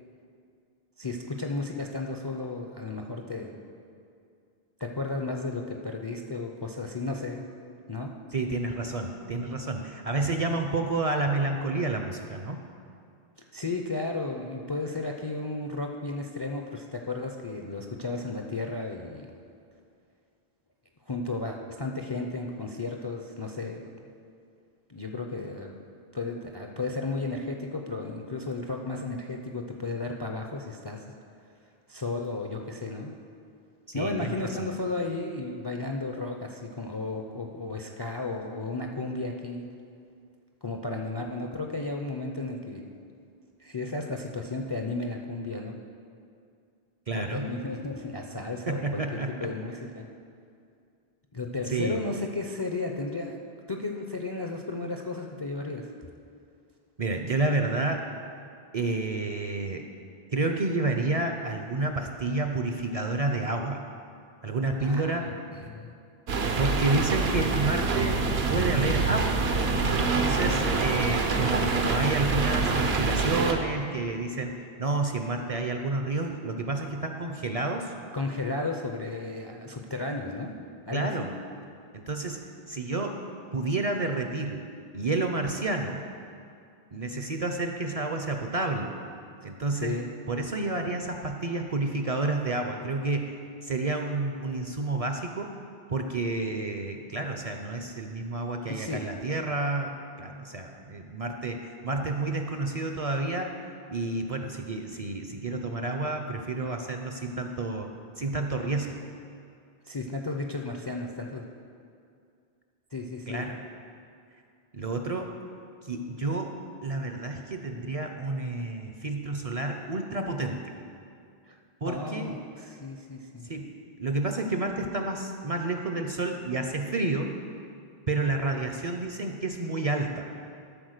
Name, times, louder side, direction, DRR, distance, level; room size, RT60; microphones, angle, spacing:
voice 1, 1.0-3.6 4.8-7.4 7.9-8.1 13.5-19.3 21.1-23.9 24.9-25.8 26.1-31.0 31.9-33.1 33.9-39.7 40.6-42.9 43.6-45.8 47.1-49.0 49.4-50.1 51.3-53.4 53.7-55.9 64.8-65.9 70.3-70.7 78.1-80.5 80.9-81.3 89.7-90.1 98.7-99.0 109.9-111.4 112.9-113.5 121.5-121.6 121.8-123.5, left 3 dB, 40° left, 2 dB, 0.4 m, -34 dB
voice 2, 8.3-12.6 33.9-34.4 47.1-47.5 48.7-49.5 51.7-52.0 57.0-58.1 58.7-59.8 60.3-63.8 64.4-65.3 66.6-68.2 68.5-69.4 70.0-74.5 74.8-77.9 80.9-81.3 81.9-82.4 82.7-83.2 83.5-84.6 84.9-86.0 86.9-88.9 89.4-90.0 90.3-93.4 93.6-95.5 95.9-103.5 103.9-107.9 108.2-109.0 113.3-113.6 114.7-115.3 115.8-120.6 121.8-122.3 123.4-123.7 124.0-127.3 128.1-130.3, right 2 dB, 45° right, 4 dB, 0.5 m, -30 dB
sound 1, 66.3-73.5, right 4 dB, 80° right, 1.0 m, -26 dB
12.5 x 4.3 x 6.5 m, 2.4 s
omnidirectional pair, 1.0 m